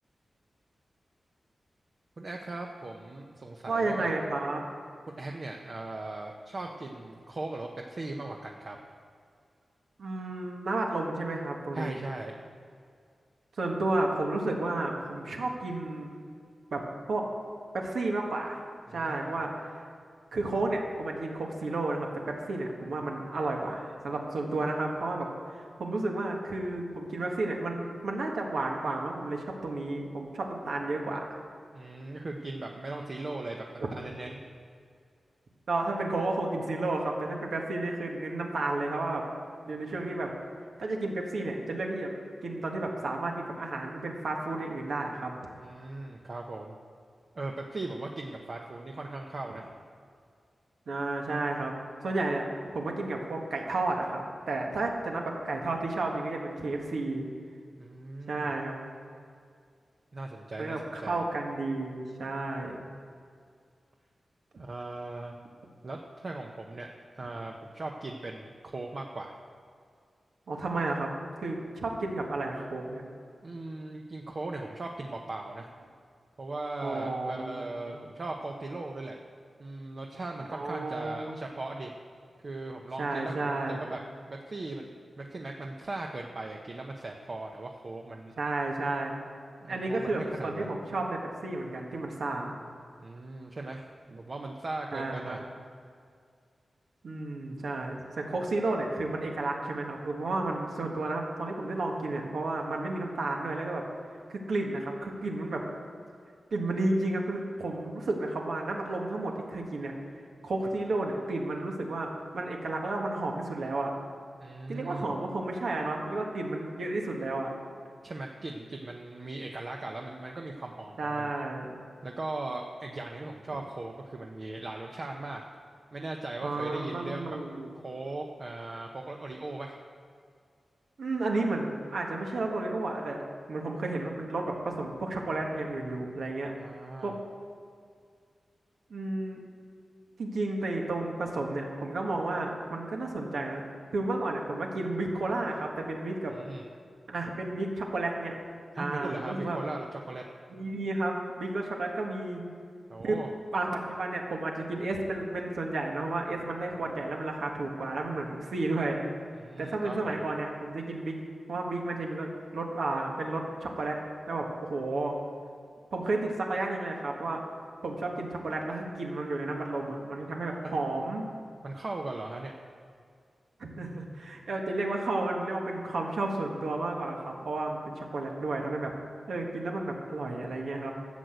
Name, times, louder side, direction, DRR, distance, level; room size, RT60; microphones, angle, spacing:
voice 1, 2.2-4.1 5.2-8.8 11.7-12.3 18.9-19.4 31.7-34.4 45.6-46.8 47.3-49.7 57.8-58.5 60.1-61.2 64.5-65.4 65.8-66.9 67.1-69.3 73.4-75.7 76.4-79.2 79.6-81.9 82.4-84.0 84.3-88.3 89.6-90.8 93.0-95.4 114.4-115.1 118.0-121.3 122.0-125.4 125.9-127.4 127.8-129.8 136.6-137.2 146.3-146.6 148.7-150.2 152.9-153.3 159.4-160.1 170.5-170.9 171.6-172.5, right 2 dB, 45° right, 1 dB, 0.8 m, -39 dB
voice 2, 3.7-4.6 10.0-12.0 13.6-16.1 16.7-16.8 17.1-17.3 17.7-18.7 18.9-19.8 20.3-31.2 33.8-33.9 35.7-39.2 39.7-40.3 40.8-42.1 42.4-45.3 50.9-51.7 52.0-52.4 52.7-57.2 58.3-58.8 60.6-62.8 70.5-71.1 71.4-73.0 76.8-77.6 77.9-78.0 80.5-81.3 83.0-83.9 88.4-89.1 89.7-92.5 94.9-95.4 97.0-103.8 104.3-105.6 106.5-109.9 110.4-113.9 114.7-117.5 121.0-121.7 126.4-127.7 131.0-133.2 133.5-136.5 137.0-137.1 138.9-139.4 140.2-143.6 143.9-146.3 147.1-148.3 148.8-149.6 150.5-152.4 153.0-153.2 153.5-159.0 159.6-161.2 161.5-164.0 164.3-165.2 165.9-167.4 167.8-171.3 173.6-178.9 179.3-180.9, right 2 dB, 85° right, 1 dB, 1.6 m, -32 dB
12.0 x 6.5 x 7.9 m, 2.2 s
wide cardioid pair, 95°, 0 cm